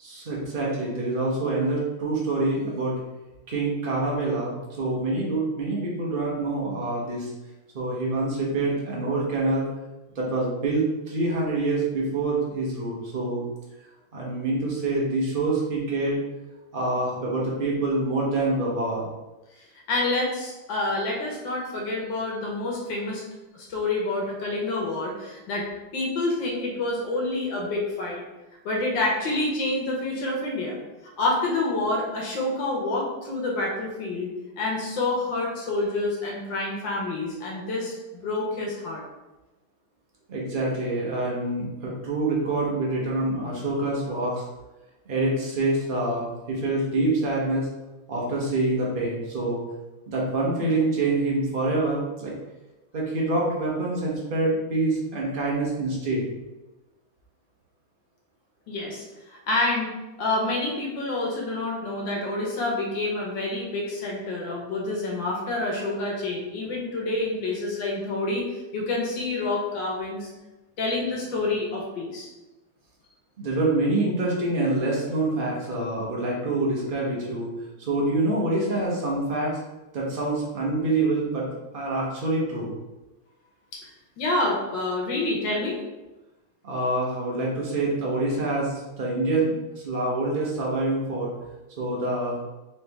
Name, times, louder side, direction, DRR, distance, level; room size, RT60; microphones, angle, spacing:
voice 1, 0.0-3.0 3.5-7.3 7.7-9.7 10.1-13.4 14.1-16.2 16.7-19.0 40.3-44.4 45.1-47.7 48.1-49.6 50.1-52.3 52.9-56.2 73.4-77.5 77.8-79.6 79.9-81.5 81.7-82.7 86.6-91.3 91.8-92.4, right 2 dB, 80° right, -4 dB, 0.4 m, -26 dB
voice 2, 19.9-23.2 23.5-25.7 25.9-28.2 28.6-30.8 31.2-34.3 34.6-39.0 58.7-59.9 60.2-70.3 70.8-72.3 83.7-83.8 84.2-85.8, left 2 dB, 65° left, -2 dB, 1.6 m, -28 dB
4.4 x 3.1 x 3.4 m, 1.1 s
omnidirectional pair, 2.3 m